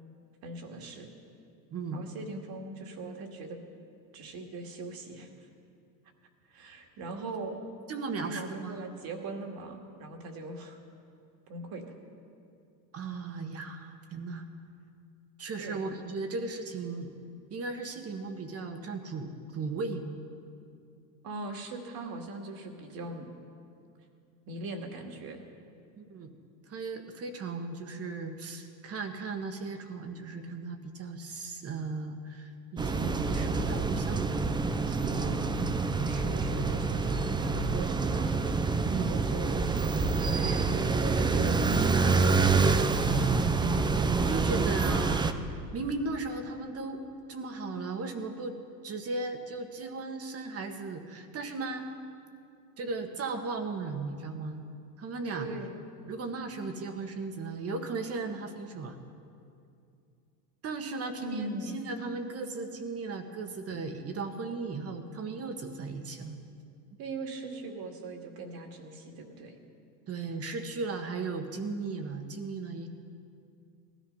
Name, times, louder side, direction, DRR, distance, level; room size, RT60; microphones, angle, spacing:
voice 1, 0.4-1.1 1.9-3.6 4.1-5.3 6.5-7.6 8.2-10.8 11.5-11.8 15.6-15.8 21.2-23.3 24.5-25.4 35.2-35.7 36.1-38.3 38.9-39.7 40.3-40.7 41.0-42.9 55.3-55.8 61.2-61.8 67.0-69.5, right 3 dB, 45° right, 3 dB, 2.3 m, -40 dB
voice 2, 1.7-2.0 7.9-8.9 12.9-14.4 15.4-17.1 17.5-20.1 26.0-26.3 26.7-34.4 34.9-35.3 38.9-39.3 44.2-47.0 47.3-48.6 48.8-51.9 52.8-54.6 55.0-55.5 56.1-59.0 60.6-66.4 70.1-72.9, right 3 dB, 30° right, 6 dB, 1.6 m, -36 dB
sound 1, 32.8-45.3, right 4 dB, 10° right, 0.4 m, -27 dB
18.5 x 13.5 x 5.6 m, 2.4 s
supercardioid pair, 115°, 48 cm